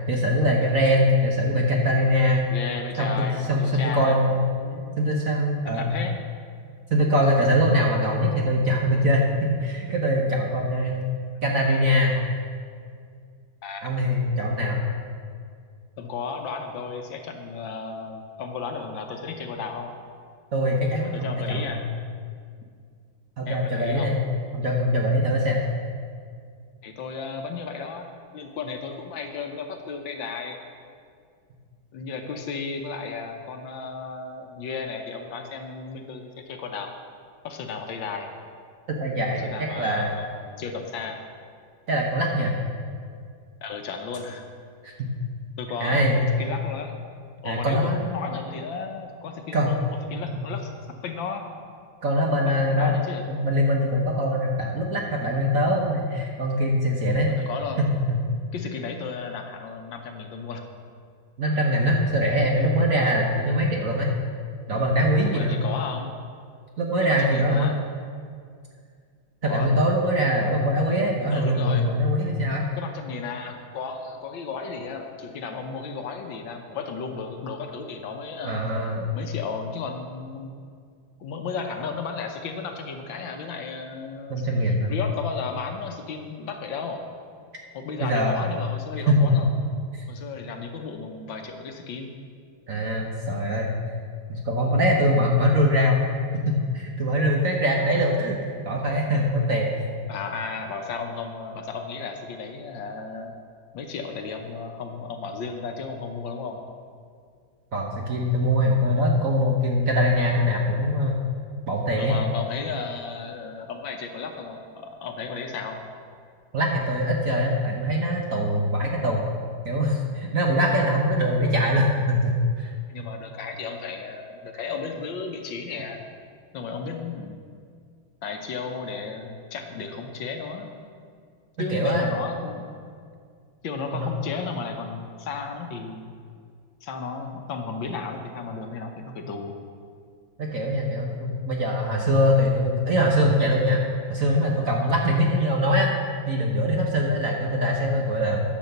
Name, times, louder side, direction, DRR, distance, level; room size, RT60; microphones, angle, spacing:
voice 1, 0.1-2.4 3.0-4.4 5.0-5.9 6.9-9.2 9.6-11.0 11.4-12.1 13.8-14.8 20.5-21.9 23.4-24.2 24.5-25.6 38.9-40.2 41.9-42.6 44.8-45.1 45.8-46.3 47.4-48.0 49.5-49.7 52.0-53.0 53.3-57.3 58.1-58.2 58.6-58.7 61.4-64.2 64.7-65.6 66.8-67.7 69.4-72.7 78.4-79.1 84.3-84.9 88.0-88.5 89.1-89.4 89.9-90.0 92.7-93.7 94.3-96.0 96.3-98.4 98.6-99.8 107.7-111.2 111.7-112.2 116.5-119.2 119.6-122.7 131.7-132.1 133.9-134.1 140.4-143.8 144.1-145.9 146.3-148.4, equal, 50° right, -1 dB, 1.1 m, -22 dB
voice 2, 2.5-4.2 4.6-5.0 5.7-6.2 13.6-13.8 16.0-19.9 21.1-21.8 23.5-24.1 26.8-28.0 28.3-30.6 31.9-36.9 37.4-38.3 39.4-41.2 43.6-44.5 45.6-47.0 47.4-50.7 51.0-51.4 52.4-53.3 57.2-57.8 58.5-60.6 65.3-66.1 67.0-67.8 69.4-69.7 71.3-71.9 72.7-78.7 79.1-80.5 81.2-87.0 87.7-89.5 90.1-92.1 100.1-103.3 103.7-106.6 111.9-115.8 122.9-126.0 126.5-127.4 128.2-130.7 131.6-132.7 133.6-136.1 136.8-139.6, left 5 dB, 70° left, 4 dB, 1.5 m, -34 dB
10.5 x 6.2 x 6.8 m, 2.2 s
omnidirectional pair, 2.3 m